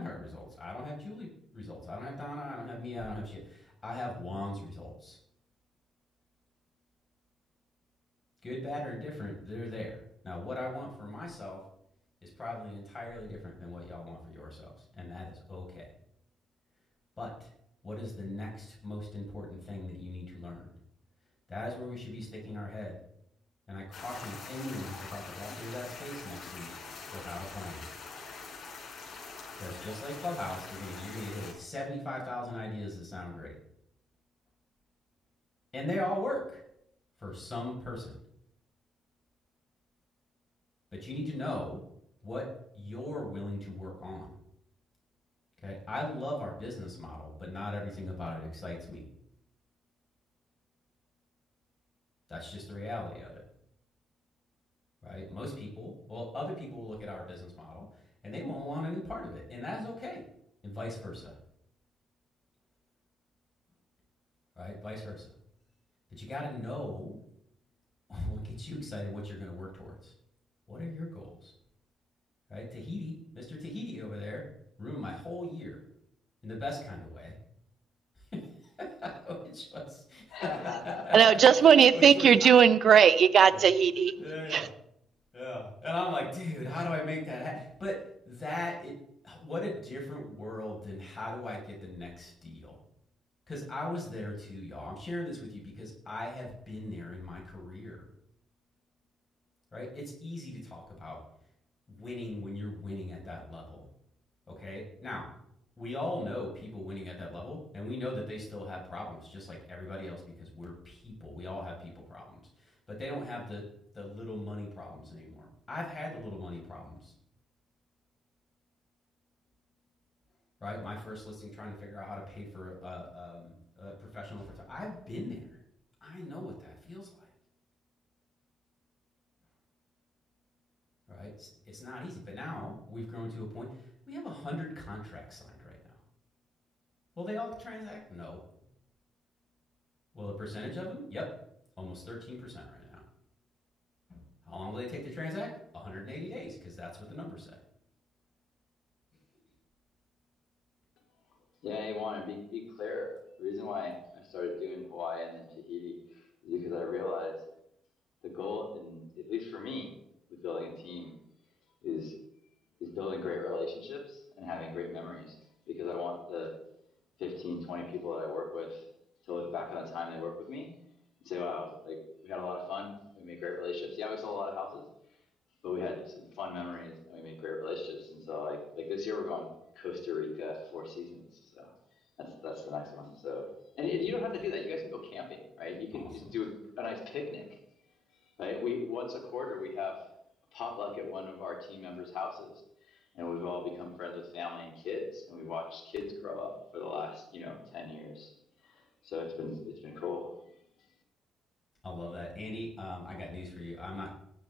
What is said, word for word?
her results. I don't have Julie results. I don't have Donna. I don't have me. I don't have she. I have Juan's results. Good, bad, or different, they're there. Now, what I want for myself is probably entirely different than what y'all want for yourselves, and that is okay. But what is the next most important thing that you need to learn? That is where we should be sticking our head. And I caution anyone about to walk through that space next week without a plan. Because just like Clubhouse, you're going to get seventy-five thousand ideas that sound great. And they all work for some person. But you need to know what you're willing to work on. Okay, I love our business model, but not everything about it excites me. That's just the reality of it, right? Most people, well, other people will look at our business model and they won't want any part of it, and that's okay, and vice versa, right? Vice versa. But you got to know what gets you excited, what you're going to work towards. What are your goals, right? Tahiti, Mister Tahiti over there, ruined my whole year in the best kind of way. Which was I know, just when you think you're doing great, you got Tahiti. Yeah, yeah. Yeah. And I'm like, dude, how do I make that happen? But that, it, what a different world than how do I get the next deal? Because I was there too, y'all. I'm sharing this with you because I have been there in my career. Right? It's easy to talk about winning when you're winning at that level. Okay? Now, we all know people winning at that level, and we know that they still have problems, just like everybody else, because we're people. We all have people problems. But they don't have the, the little money problems anymore. I've had the little money problems. Right? My first listing, trying to figure out how to pay for a, a, a professional photographer. I've been there. I know what that feels like. Right? It's, it's not easy, but now we've grown to a point, we have one hundred contracts signed right now. Will they all transact? No. Will a percentage of them? Yep, almost thirteen percent right now. How long will they take to transact? one hundred eighty days, because that's what the numbers say. Yeah, I want to be, be clear. The reason why I started doing Hawaii and then Tahiti is because I realized the goal, in, at least for me, with building a team, is is building great relationships and having great memories. Because I want the fifteen, twenty people that I work with to look back on the time they work with me and say, wow, like we had a lot of fun, we made great relationships. Yeah, we sold a lot of houses, but we had some fun memories and we made great relationships. And so like like this year we're going Costa Rica, Four Seasons. So that's that's the next one. So and you don't have to do that. You guys can go camping, right? You can just do a nice picnic, right? We once a quarter we have potluck at one of our team members' houses, and we've all become friends with family and kids, and we watched kids grow up for the last, you know, ten years. So it's been it's been cool. I love that, Andy. Um, I got news for you. I'm not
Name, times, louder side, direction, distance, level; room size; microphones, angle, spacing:
voice 1, 0.0-5.2 8.4-11.6 12.2-15.9 17.2-17.5 17.8-20.6 21.5-23.0 23.7-26.7 27.1-27.8 29.6-33.6 35.7-36.6 37.2-38.2 40.9-41.8 42.2-44.3 45.6-49.1 52.3-53.4 55.0-60.2 60.6-61.4 64.6-65.3 66.1-67.2 68.1-70.1 70.7-71.5 72.5-74.4 74.8-75.8 76.4-77.3 78.1-81.4 81.9-82.6 83.4-83.7 84.2-84.7 85.3-89.0 89.2-92.8 93.5-98.1 99.7-101.2 101.9-103.9 104.5-105.3 105.8-113.6 113.9-117.1 120.6-125.6 126.0-127.3 131.1-135.8 137.2-138.4 140.1-141.3 141.8-143.0 144.1-144.2 144.5-147.6 185.9-186.3 201.8-204.1, left 1 dB, 30° left, 6.6 m, -40 dB
sound 1, 23.9-31.5, left 4 dB, 65° left, 4.8 m, -45 dB
voice 2, 80.3-81.8 151.6-153.1 153.4-157.3 158.2-159.9 160.3-161.1 161.8-162.1 162.8-165.4 165.7-166.5 167.2-168.8 169.3-170.7 171.2-172.0 172.2-174.8 175.6-179.5 179.8-181.7 182.2-183.5 183.8-187.4 188.4-190.1 190.5-192.5 192.8-198.3 198.6-200.3, left 5 dB, 80° left, 4.8 m, -38 dB
voice 3, 81.1-84.1 84.5-84.6, right 7 dB, 60° right, 0.8 m, -19 dB
18.0 x 12.0 x 4.0 m
cardioid pair, 90°, 0 cm